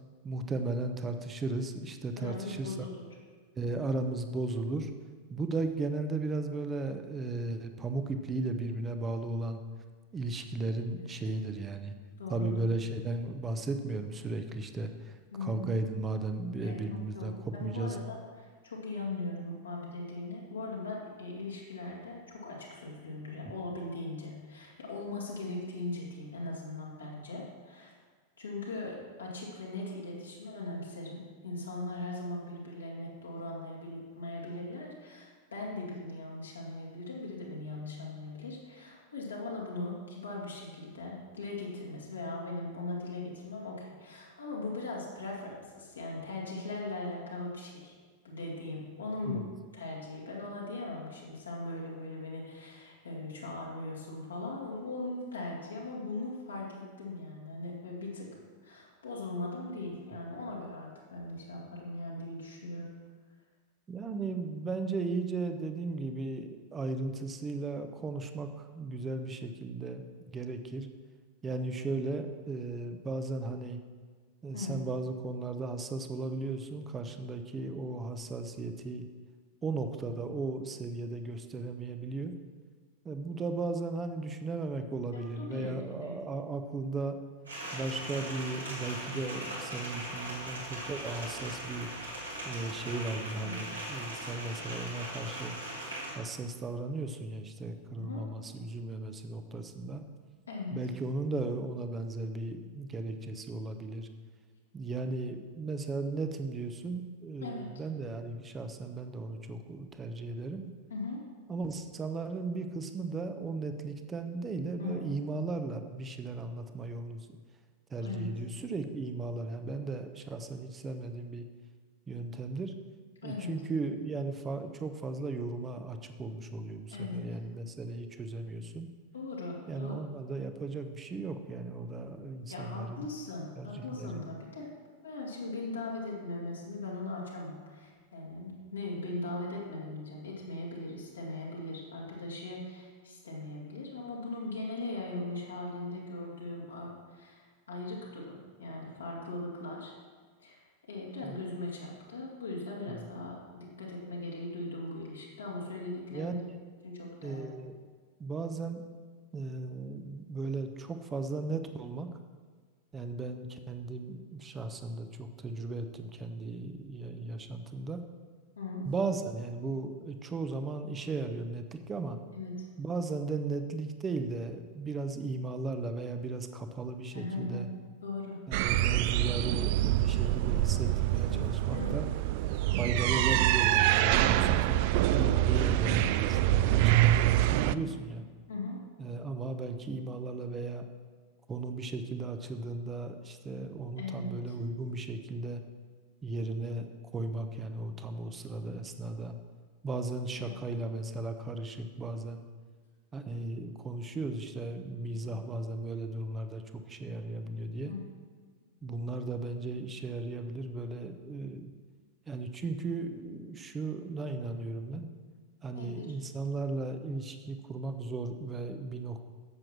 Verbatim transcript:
muhtemelen tartışırız. İşte Evet, tartışırsak bozulur. e, aramız bozulur. Bu da genelde biraz böyle e, pamuk ipliğiyle birbirine bağlı olan ilişkilerin şeyidir yani. Tabii böyle Doğru. şeyden bahsetmiyorum sürekli işte Hı hı. kavga edin madem bir- Evet, yok birbirimizden yok. Ben bu kopmayacağız. arada çok iyi anlıyorum abi dediğini. Bu arada ben e, ilişkilerde çok açık sözlüyümdür. Yani olabildiğince. Ya olması gerektiğince diyeyim en azından bence. Çünkü açık ve net iletişimi önemserim. İnsanlar her zaman birbirlerini hep doğru anlayamayabilirler. Ben de birini yanlış anlayabilirim, biri de beni yanlış anlayabilir. O yüzden bana bunu kibar bir şekilde dile getirmesi veya benim ona dile getirmem okey. Ama bu biraz preferences yani tercihlerle alakalı bir şey dediğim. Onun Evet. tercihi. Ben ona diyemem şimdi sen böyle böyle beni e, şu an anlıyorsun falan. O onun tercihi ama bunu fark ettim yani. Hani ve bir tık bozulmadım değil. Yani ona göre artık ben de şey yaparım yani diye düşünüyorum. Yani bence iyice dediğim gibi ayrıntısıyla konuşmak güzel bir şekilde gerekir. Yani şöyle e, bazen hani e, Hı sen hı. bazı konularda hassas olabiliyorsun. Karşındaki o hassasiyeti o noktada, o seviyede gösteremeyebiliyor. E, bu da bazen hani düşünememek olabilir veya Yapabilir. a- Evet. a- aklında başka bir belki de senin düşündüğünden çok daha hassas bir e, şey vardır hani e, sen mesela ona karşı hassas davranıyorsun ya işte Hı. kırılmaması, üzülmemesi noktasında. Evet. Belki onun da ona benzer bir gerekçesi olabilir. Yani mesela netim diyorsun. e, Evet. Ben de yani şahsen ben de onu çok tercih ederim. Hı hı. Ama insanların bir kısmı da o netlikten değil de böyle Hı. imalarla bir şeyler anlatma yolunu tercih ediyor. Evet. Sürekli imalar. Yani ben de şahsen hiç sevmediğim bir yöntemdir. E, Evet. Çünkü yani fa- çok fazla yoruma açık olmuş oluyor bu sefer. Evet. Yani meseleyi çözemiyorsun. Doğru. Yani Ya, onda da yapacak bir şey yok. Yani o da ya insanların haklısın. Haklısın tercihleri. tabii de. Ben şimdi beni davet etmemesini ben onu açamam. Yani ne beni davet etmedi mi diyeceğim. Etmeyebilir, istemeyebilir. Arkadaşı istemeyebilir. Ama bunun genele yayılmış halinde gördüğüm a- ayrık durum. Yani farklılıklar. E, biraz Evet. gözüme çarptı. Bu yüzden biraz daha dikkat etme gereği duydum bu ilişkide. Ama söylediklerin de Yani benim için çok e, değerli. bazen e, böyle çok fazla net olmak. Yani ben kendim şahsen de çok tecrübe ettim kendi ya- yaşantımda. Hı, Bazen yani bu e, çoğu zaman işe yarıyor netlik ama evet. bazen de netlik değil de biraz imalarla veya biraz kapalı bir Aha, şekilde doğru. yani mevzuları bir şekilde hissettirmeye çalışmak da faydalı olabiliyor yani. Ben bu sefer evet böyle demek istediğimi açıklamaya çalışabiliyorsun ya. Hı hı. Ee, ama belki imalarla veya konu bir şekilde açıldığında işte onu tam böyle Evet. uygun bir şekilde yerine koymak yani o tam o sırada esnada bazen şakayla mesela karışık bazen hani konuşuyoruz işte mizah bazen böyle durumlarda çok işe yarayabiliyor diye. Hı. Bunlar da bence işe yarayabilir böyle e, yani çünkü şuna inanıyorum ben. Hani Nedir? insanlarla ilişki kurmak zor ve bir noktada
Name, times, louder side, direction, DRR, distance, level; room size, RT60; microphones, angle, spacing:
voice 1, 0.2-2.7 3.6-4.9 5.3-9.6 10.1-11.9 12.3-17.3 17.6-18.0 49.2-49.5 63.9-70.0 70.3-70.9 71.4-73.8 74.4-79.1 79.6-82.3 83.0-87.2 87.7-91.9 92.4-95.6 96.1-100.0 100.7-104.1 104.7-110.7 111.5-117.3 117.9-121.4 122.1-122.7 123.2-128.9 129.7-133.1 133.6-134.2 151.2-151.4 152.9-153.0 156.1-156.3 157.2-157.7 158.2-158.8 159.3-162.1 162.9-168.0 168.8-172.2 172.8-177.7 178.5-182.1 182.8-188.2 189.0-190.8 191.5-195.6 196.2-199.3 199.8-202.4 203.1-206.6 206.9-207.9 208.8-211.7 212.3-215.1 215.6-219.2, right 3 dB, 20° right, 7 dB, 1.0 m, -36 dB
voice 2, 2.2-3.1 12.2-12.8 15.3-15.7 16.6-27.9 28.4-47.9 48.2-49.4 49.7-58.3 58.6-62.9 74.5-74.8 85.1-85.7 86.0-86.2 93.4-93.6 98.0-98.2 100.5-100.8 107.4-107.7 110.9-111.2 114.8-115.1 118.0-118.3 123.2-123.5 126.9-127.2 129.1-129.9 132.5-134.7 135.0-149.9 150.4-150.6 150.9-156.4 156.8-157.5 168.6-168.9 172.3-172.7 177.1-177.7 178.0-178.4 181.2-181.9 184.1-184.5 187.7-188.0 188.5-188.8 194.0-194.6 200.3-200.6 205.1-205.3 207.8-208.0 208.8-208.9 215.7-216.1, left 2 dB, 75° left, -3 dB, 2.5 m, -39 dB
sound 1, 87.5-96.1, right 1 dB, 80° right, 3.8 m, -40 dB
sound 2, 178.5-187.8, right 15 dB, 50° right, 0.3 m, -25 dB
9.8 x 7.7 x 6.0 m, 1.5 s
figure-of-eight pair, 90°, 0 cm